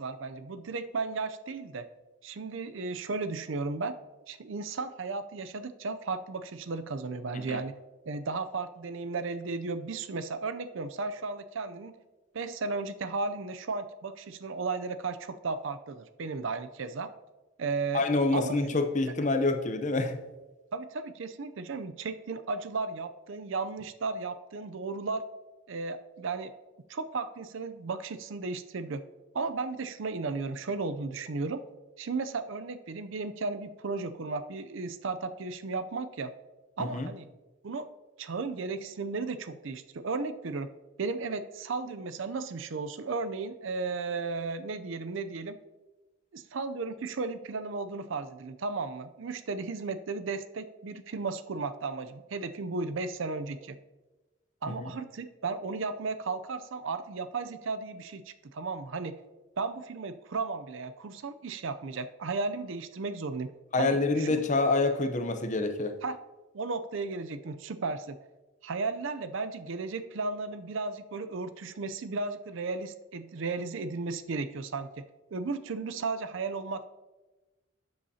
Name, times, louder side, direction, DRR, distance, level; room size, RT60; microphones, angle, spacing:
voice 1, 0.0-1.9 2.2-3.9 4.3-7.7 8.1-12.0 12.3-17.1 17.6-18.0 18.3-18.6 20.7-25.2 25.7-26.5 26.9-29.0 29.3-31.6 32.0-36.3 36.8-37.3 37.6-37.9 38.2-40.7 41.0-45.6 46.3-53.8 54.6-59.2 59.6-63.5 63.8-64.4 66.0-66.2 66.5-68.2 68.6-75.0 75.3-76.8, right 4 dB, 65° right, 11 dB, 0.5 m, -34 dB
voice 2, 17.9-20.2 36.8-37.1 54.8-54.9 63.7-66.0, left 3 dB, 35° left, 6 dB, 0.7 m, -27 dB
12.5 x 7.7 x 2.8 m, 1.1 s
head